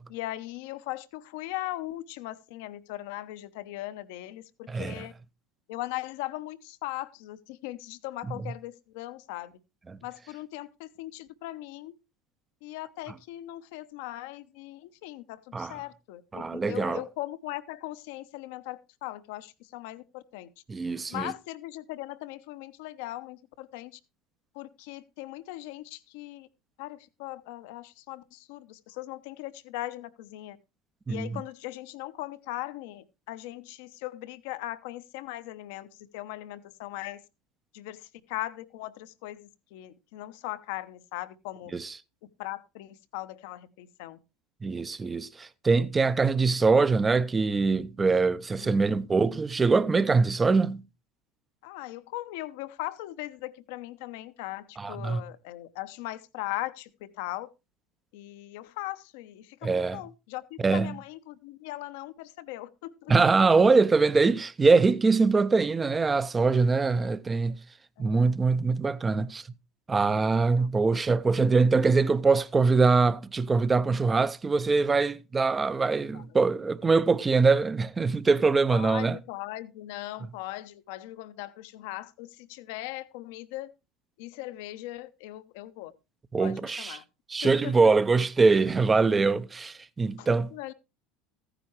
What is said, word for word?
E aí eu acho que eu fui a última, assim, a me tornar vegetariana deles, porque é. eu analisava muitos fatos, assim, antes de tomar qualquer decisão, sabe? É. Mas por um tempo fez sentido para mim, e até ah. que não fez mais, e enfim, tá tudo ah. certo. Ah, legal. Eu, eu como com essa consciência alimentar que tu fala, que eu acho que isso é o mais importante. Isso, Mas isso. ser vegetariana também foi muito legal, muito importante, porque tem muita gente que... Cara, eu, fico, eu acho isso um absurdo. As pessoas não têm criatividade na cozinha. E aí, quando a gente não come carne, a gente se obriga a conhecer mais alimentos e ter uma alimentação mais diversificada e com outras coisas que, que não só a carne, sabe? Como isso. o prato principal daquela refeição. Isso, isso. Tem, tem a carne de soja, né? Que é, se assemelha um pouco. Chegou a comer carne de soja? Eu comi, eu, eu faço às vezes aqui pra mim também, tá? Tipo, ah, é, acho mais prático e tal. E eu faço, e fica é, muito bom. Já fiz é. pra minha mãe, inclusive, e ela não percebeu. Ah, olha, tá vendo aí? E é riquíssimo em proteína, né? A soja, né? Tem muito, muito, muito bacana. Ah, poxa, poxa, Adriana, então quer dizer que eu posso convidar, te convidar para um churrasco que você vai dar, vai comer um pouquinho, né? Não tem problema não, né? Pode, não, pode, pode me convidar para o churrasco. Se tiver comida e cerveja, eu, eu vou. Pode Opa, me chamar. Show de bola, gostei, valeu. Então,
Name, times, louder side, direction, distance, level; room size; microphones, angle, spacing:
voice 1, 0.1-5.1 5.7-9.5 10.0-11.9 12.6-20.5 21.1-24.0 24.5-26.5 26.8-30.6 31.1-37.2 37.7-41.7 42.4-44.2 48.6-49.0 51.6-57.5 58.1-63.1 66.9-67.5 68.0-68.4 70.6-70.7 76.1-76.2 78.7-83.7 84.2-85.9 86.4-87.0 87.4-87.7 90.2-90.7, left 16 dB, 70° left, 0.9 m, -39 dB
voice 2, 4.7-5.1 8.3-8.5 9.9-10.0 15.5-15.8 16.3-17.0 20.7-21.3 31.1-31.4 41.7-42.0 44.6-50.9 54.8-55.2 59.6-60.0 60.6-61.0 63.1-67.6 68.0-69.4 69.9-79.2 86.3-87.0 87.3-90.5, right 4 dB, 20° right, 0.7 m, -23 dB
14.5 x 10.0 x 3.2 m
hypercardioid pair, 85°, 0 cm